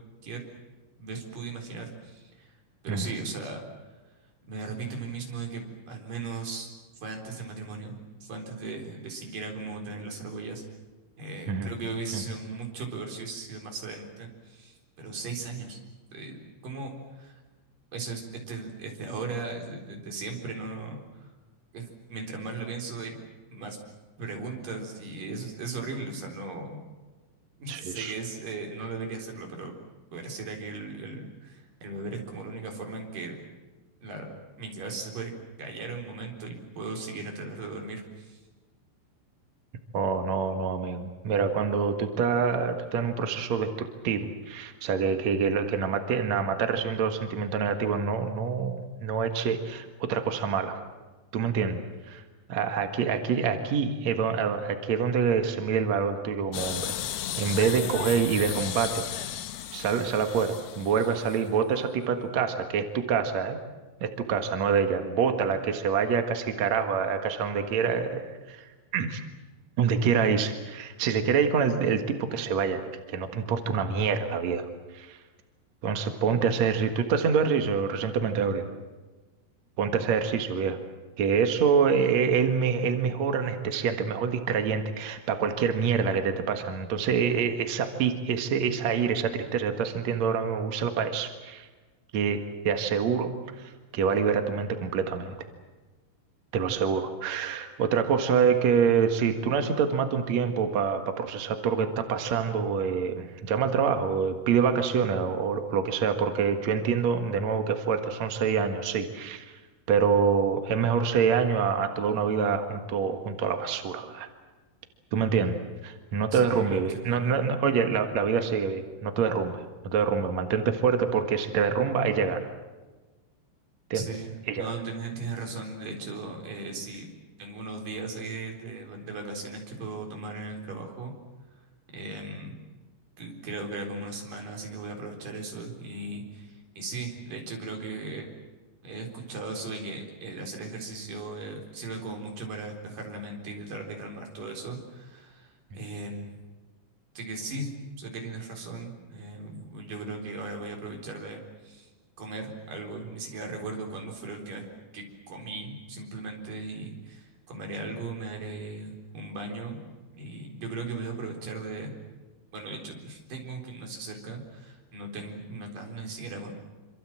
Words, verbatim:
vez pude imaginar. Pero sí, o sea, me repito a mí mismo de que al menos fue antes del matrimonio, fue antes de, de siquiera como tener las argollas. Eh, Creo que hubiese sido mucho peor si hubiese sido más adelante. Pero seis años, eh, ¿cómo? Eso es, este, es de ahora, es de, de siempre, ¿no? no es- mientras más lo pienso, hay más preguntas y es, es horrible, o sea, no. Sí, Sé que es, eh, no debería hacerlo, pero pareciera que el, el, el beber es como la única forma en que la, mi cabeza se puede callar un momento y puedo seguir a tratar de dormir. no, no, no, amigo. Mira, cuando tú estás, tú estás en un proceso destructivo, o sea, que, que, que, lo- que nada más, te- nada más estás recibiendo los sentimientos negativos, no, no, no eche otra cosa mala. ¿Tú me entiendes? A- Aquí, aquí, aquí, es do- a- aquí es donde se mide el valor tuyo como hombre. En vez de coger y derrumbarte, sal, sal afuera, vuelve a salir, bota a esa tipa de tu casa, que es tu casa, ¿eh? Es tu casa, no es de ella. Bótala, que se vaya casi el carajo a, a casa donde quiera. eh, Donde quiera irse. Si se quiere ir con el, el tipo que se vaya, que, que no te importa una mierda, viejo. Entonces ponte a hacer ejercicio. Tú estás haciendo ejercicio recientemente, Gabriel. Ponte a hacer ejercicio, viejo. Que eso es el, me- el mejor anestesiante, el mejor distrayente para cualquier mierda que te esté pasando. Entonces, e- e- esa pic, ese, esa ira, esa tristeza que estás sintiendo ahora mismo, úsala para eso. Que te aseguro que va a liberar tu mente completamente. Te lo aseguro. Otra cosa es que si tú necesitas tomarte un tiempo para procesar todo lo que está pasando, eh, llama al trabajo, eh, pide vacaciones o, o lo que sea, porque yo entiendo de nuevo que es fuerte, son seis años, sí, pero es mejor seis años a, a toda una vida junto, junto a la basura, ¿verdad? ¿Tú me entiendes? No te Sí, derrumbes, obviamente. vi- no, no, no, oye, la, la vida sigue bien, no te derrumbes, no te derrumbes, mantente fuerte porque si te derrumba, ella gana, ¿entiendes? Sí, Ella no, gana. tienes, tienes razón. De hecho, eh, sí, tengo unos días ahí de, de- de vacaciones que puedo tomar en el trabajo. Em, que- Creo que era como una semana, así que voy a aprovechar eso. Y, y sí, de hecho creo que he escuchado eso de que el hacer ejercicio eh, sirve como mucho para despejar la mente y tratar de calmar todo eso. Em, Así que sí, sé que tienes razón. Em, yo creo que ahora voy a aprovechar de comer algo. Ni siquiera recuerdo cuándo fue la última vez que comí, simplemente, y comeré algo, me daré un baño. Y yo creo que voy a aprovechar de, bueno, de hecho, tengo un gimnasio cerca, no tengo una, ca- ni siquiera, bueno,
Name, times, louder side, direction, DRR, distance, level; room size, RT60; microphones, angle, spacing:
voice 1, 1.0-2.6 2.8-3.6 4.5-6.7 7.0-10.6 11.2-15.8 16.1-16.4 16.6-17.4 17.9-18.2 18.5-21.3 21.7-23.2 23.5-23.8 24.2-26.8 27.6-29.8 30.1-33.4 34.0-35.3 35.6-38.4 116.3-117.2 123.9-127.1 127.4-131.1 131.9-132.6 133.2-138.3 138.8-146.4 147.2-151.9 152.2-154.7 154.9-159.8 160.1-161.9 162.5-166.5, right 3 dB, 45° right, 2 dB, 5.3 m, -37 dB
voice 2, 27.7-28.1 39.9-50.8 51.3-51.8 52.1-52.2 52.5-56.9 57.4-59.4 59.7-63.6 64.0-69.2 69.8-72.8 73.1-74.7 74.9-75.2 75.8-78.7 79.8-80.8 81.2-91.7 92.1-93.3 93.6-95.3 96.5-109.5 109.9-114.3 115.1-119.6 119.8-122.5 123.9-124.0 124.5-124.7, right 6 dB, 70° right, 6 dB, 1.6 m, -26 dB
sound 1, 56.5-61.6, left 11 dB, 70° left, 2.6 m, -35 dB
26.5 x 25.5 x 7.6 m, 1.3 s
omnidirectional pair, 5.8 m